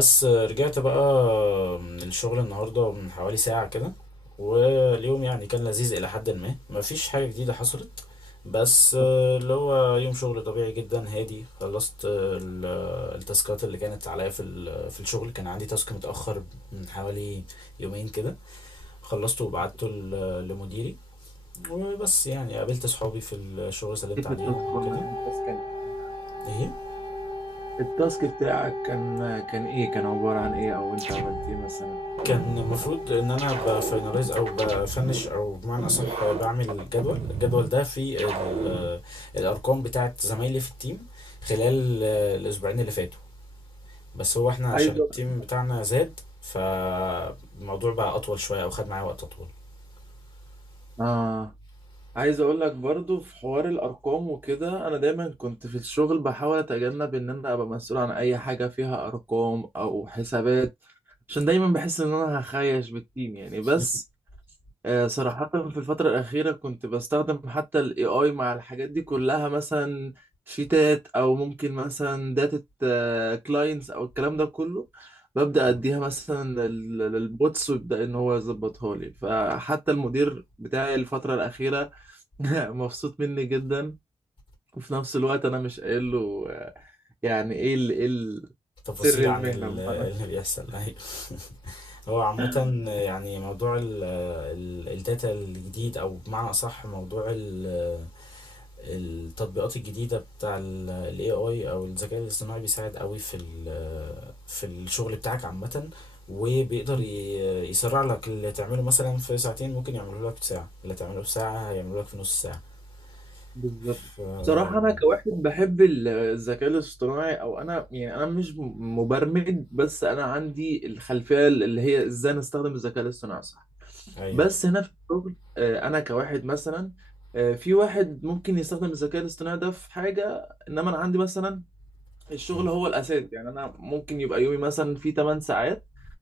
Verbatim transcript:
بس رجعت بقى من الشغل النهارده من حوالي ساعة كده، واليوم يعني كان لذيذ إلى حد ما، مفيش حاجة جديدة حصلت. بس آه، اللي هو يوم شغل طبيعي جدا هادي. خلصت آه، ال- التاسكات اللي كانت عليا في ال- في الشغل. كان عندي تاسك متأخر من حوالي يومين كده، خلصته وبعته ل- لمديري. وبس يعني قابلت صحابي في الشغل، سلمت كيف عليهم التاسك ولا وكده. التاسك كان ايه؟ التاسك بتاعك كان كان ايه كان عبارة عن ايه او انت عملت ايه مثلا؟ كان المفروض ان انا بفاينلايز او بفنش، او بمعنى اصح بعمل جدول. الجدول ده فيه ال- الارقام بتاعت زمايلي في التيم خلال الاسبوعين اللي فاتوا. بس هو احنا عشان ايوه، التيم بتاعنا زاد، فالموضوع بقى اطول شوية او خد معايا وقت اطول. اه، عايز اقول لك برضو في حوار الارقام وكده، انا دايما كنت في الشغل بحاول اتجنب ان انا ابقى مسؤول عن اي حاجة فيها ارقام او حسابات، عشان دايما بحس ان انا هخيش بالتيم يعني. بس آه، صراحة في الفترة الأخيرة كنت بستخدم حتى ال إيه آي مع الحاجات دي كلها، مثلا شيتات أو ممكن مثلا داتا كلاينتس أو الكلام ده كله، ببدأ أديها مثلا لل- للبوتس ويبدأ إن هو يظبطها لي. فحتى المدير بتاعي الفترة الأخيرة مبسوط مني جدا، وفي نفس الوقت أنا مش قايل له آه، يعني إيه ال- إيه ال- سر تفاصيل عن المهنة ال- بمعنى. اللي بيحصل. ايوه. هو عامة يعني موضوع ال- ال- الداتا الجديد، او بمعنى اصح موضوع ال- التطبيقات الجديدة بتاع ال ال إيه آي او الذكاء الاصطناعي بيساعد قوي في ال- في الشغل بتاعك عامة. وبيقدر ي- يسرع لك اللي تعمله مثلا في ساعتين، ممكن يعمله لك في ساعة. اللي تعمله في ساعة هيعمله لك في نص ساعة. بالظبط. ف بصراحة أنا كواحد بحب ال- الذكاء الاصطناعي، أو أنا يعني أنا مش م- مبرمج، بس أنا عندي الخلفية اللي هي إزاي نستخدم الذكاء الاصطناعي صح. ايوه. بس هنا في الشغل آه، أنا كواحد مثلا آه، في واحد ممكن يستخدم الذكاء الاصطناعي ده في حاجة، إنما أنا عندي مثلا الشغل مم. هو الأساس. يعني أنا ممكن يبقى يومي مثلا فيه ثماني ساعات،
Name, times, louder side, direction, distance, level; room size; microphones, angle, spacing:
voice 1, 0.0-4.0 4.4-25.1 26.3-26.8 32.2-43.3 43.8-49.5 50.0-50.1 63.6-63.8 88.8-115.0 124.1-124.4 132.4-132.7, left 2 dB, 50° left, 1.4 m, -28 dB
voice 2, 24.3-25.2 25.5-25.6 27.8-32.0 44.7-45.1 51.0-51.5 52.1-60.7 61.3-64.0 64.8-70.1 70.5-83.9 84.7-86.8 87.2-88.4 89.0-90.1 92.4-92.6 106.9-107.0 113.5-114.0 114.4-123.5 123.8-124.1 124.3-127.0 127.3-131.6 132.3-135.8, right 2 dB, 20° right, 0.8 m, -26 dB
sound 1, 24.4-34.7, left 1 dB, 85° left, 1.1 m, -33 dB
sound 2, 30.4-31.7 32.2-32.9 33.4-35.3 35.8-37.7 38.2-38.9, right 5 dB, 75° right, 0.6 m, -32 dB
2.5 x 2.2 x 3.0 m
cardioid pair, 55°, 11 cm